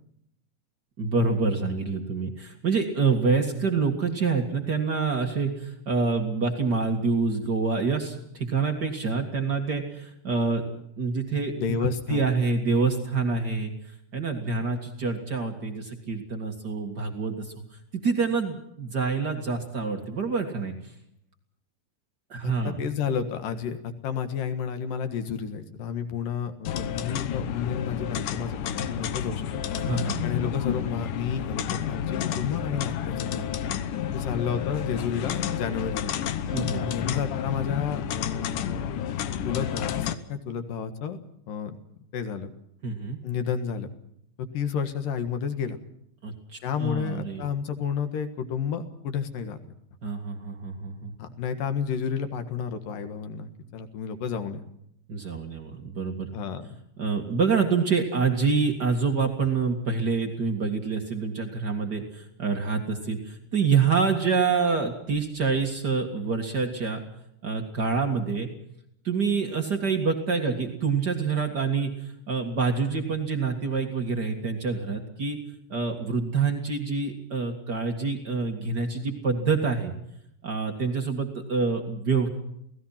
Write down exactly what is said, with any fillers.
बरोबर सांगितलं तुम्ही. म्हणजे अ, वयस्कर लोकं जे आहेत ना, त्यांना असे अ, बाकी मालदीव्स, गोवा या स ठिकाणापेक्षा त्यांना ते अ, जिथे भक्ती देवस्थान. आहे, देवस्थान आहे, आहे ना, ध्यानाची चर्चा होते, जसं कीर्तन असो, भागवत असो, तिथे त्यांना जायला जास्त आवडते. बरोबर का नाही? आत्ता हां. तेच झालं होतं. आजी आत्ता माझी आई म्हणाली, "मला जेजुरी जायचं." तर आम्ही पूर्ण मतलब मी तर मी आणि माझी बायको, माझे पप्पा आम्ही नव्हतो जाऊ शकत. कारण हे लोकं सर्व मा मी, माझे पप्पांचे कुटुंब आणि आत्याचं घर. ते चाललं होतं जेजुरीला जानेवारीमध्ये. तर नेमकं आत्ता माझ्या अ, चुलत भावाचं सख्ख्या चुलत भावाचं अ, ते झालं, हं, हं. निधन झालं. तो तीस वर्षाच्या आयुमध्येच गेला. अच्छा. त्यामुळे अरे! आता आमचं पूर्ण ते कुटुंब कुठेच नाही जात आहे आता. हां, हां, हां, हां, हां, हां. हां, नाहीतर आम्ही जेजुरीला पाठवणार होतो आई-बाबांना, की चला तुम्ही लोकं जाऊन या. जाऊन या म्हणून. बरोबर. हां. अ, बघा ना, तुमचे आजी-आजोबा पण पहिले तुम्ही बघितले असतील तुमच्या घरामध्ये अ, राहत असतील. तर ह्या ज्या तीस चाळीस अ, वर्षाच्या अ, काळामध्ये तुम्ही असं काही बघताय का, की तुमच्याच घरात आणि अ, बाजूचे पण जे नातेवाईक वगैरे आहेत त्यांच्या घरात, की अ, वृद्धांची जी अ, काळजी अ, घेण्याची जी पद्धत आहे, अ, त्यांच्यासोबत अ, व्यव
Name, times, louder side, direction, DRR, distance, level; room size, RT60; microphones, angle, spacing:
voice 1, 1.0-10.6 11.0-11.5 12.1-13.7 14.1-17.5 18.0-20.7 22.3-22.8 29.8-30.2 36.5-36.9 42.8-43.2 46.2-46.3 46.8-47.4 50.0-51.1 55.1-56.3 57.0-67.0 67.4-68.5 69.0-75.4 75.7-79.9 80.4-82.3, right 4 dB, 75° right, 3 dB, 0.9 m, -26 dB
voice 2, 11.6-12.3 22.4-29.4 30.2-33.5 34.1-36.2 36.8-38.8 39.4-41.2 41.5-41.8 42.1-42.5 43.2-43.9 44.4-45.8 46.6-49.6 51.2-54.7 56.3-56.8, left 7 dB, 60° left, 9 dB, 2.6 m, -31 dB
sound 1, 26.7-40.2, left 9 dB, 85° left, 1.8 m, -30 dB
29.5 x 18.0 x 5.8 m, 0.74 s
omnidirectional pair, 5.4 m